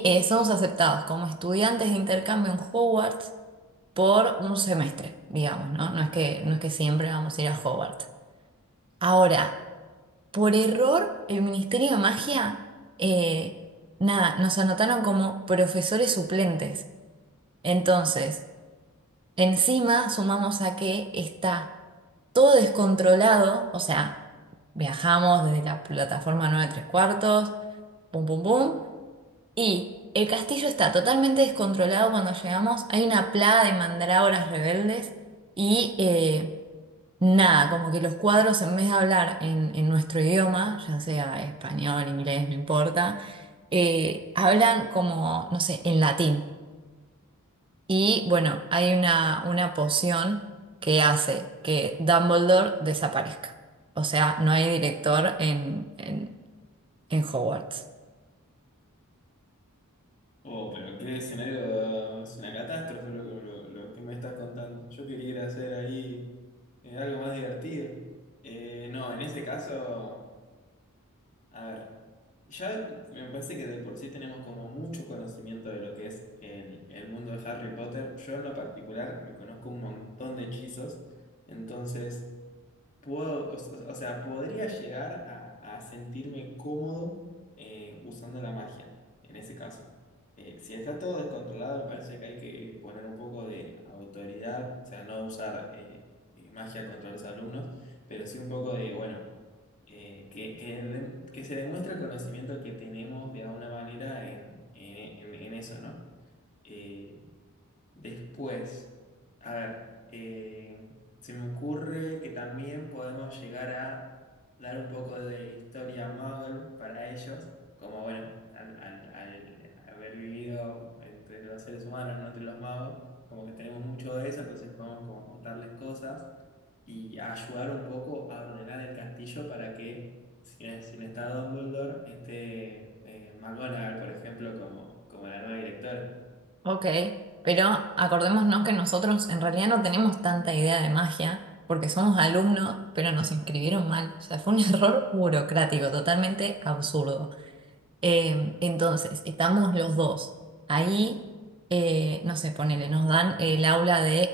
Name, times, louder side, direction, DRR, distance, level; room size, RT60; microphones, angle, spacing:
voice 1, 0.0-3.3 4.0-7.9 9.0-9.5 10.3-12.6 13.0-13.5 14.0-16.8 17.6-18.4 19.4-21.7 22.3-24.1 24.8-27.5 28.1-28.8 29.6-29.9 30.1-35.1 35.6-36.5 37.2-43.4 43.7-46.5 47.9-50.4 50.8-53.5 54.0-56.3 57.1-57.8 136.6-137.2 137.4-147.4 148.0-150.3 150.7-151.2 151.7-154.3, right 3 dB, 25° right, 9 dB, 0.6 m, -24 dB
voice 2, 60.4-66.3 66.8-68.0 68.4-70.3 71.5-71.9 72.5-81.0 81.5-82.2 83.0-87.3 87.6-88.9 89.2-89.9 90.4-96.0 96.4-99.3 99.9-106.0 106.6-107.2 108.0-108.8 109.4-109.9 110.1-111.0 111.2-114.0 114.6-117.5 117.8-123.0 123.3-126.2 126.9-130.1 130.5-136.1, left 1 dB, 35° left, 0 dB, 2.5 m, -38 dB
21.0 x 13.0 x 3.4 m, 1.3 s
head